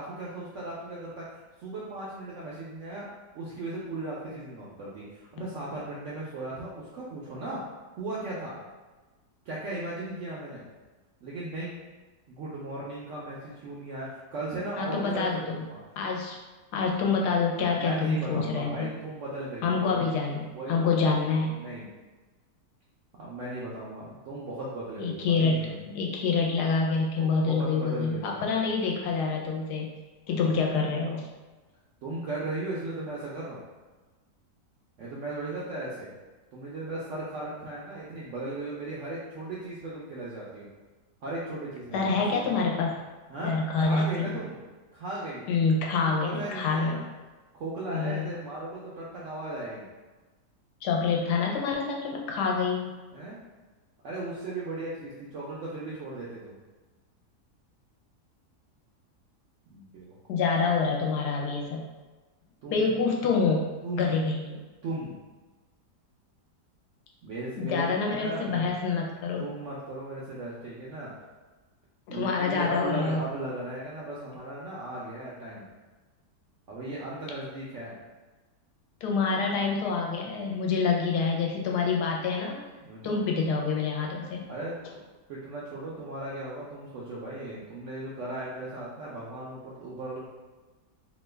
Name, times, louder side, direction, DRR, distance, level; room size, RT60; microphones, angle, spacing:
voice 1, 0.0-3.1 3.3-7.6 8.0-8.5 9.5-10.6 11.2-11.8 12.3-15.8 17.8-19.8 20.5-20.7 21.5-21.9 23.1-25.8 27.2-28.6 32.0-33.6 35.0-36.1 36.5-40.7 41.2-42.5 43.3-44.6 44.9-45.5 46.0-47.0 47.5-49.9 53.1-53.4 54.0-56.6 59.7-60.4 62.6-62.9 63.8-64.1 64.8-65.2 67.2-68.7 69.4-71.1 72.1-75.7 76.7-78.0 82.8-83.2 84.5-84.8 85.3-90.2, right 2 dB, 75° right, -7 dB, 0.7 m, -37 dB
voice 2, 14.8-15.4 16.0-16.4 16.7-18.9 19.6-21.5 25.0-29.9 30.3-31.3 41.9-43.0 43.4-44.4 45.5-47.0 47.9-48.3 50.8-52.9 60.3-61.8 62.7-63.6 63.9-64.6 67.6-69.4 72.1-73.2 79.0-82.6 83.0-84.4, left 4 dB, 80° left, 0 dB, 1.1 m, -27 dB
2.9 x 2.2 x 3.2 m, 1.2 s
omnidirectional pair, 1.8 m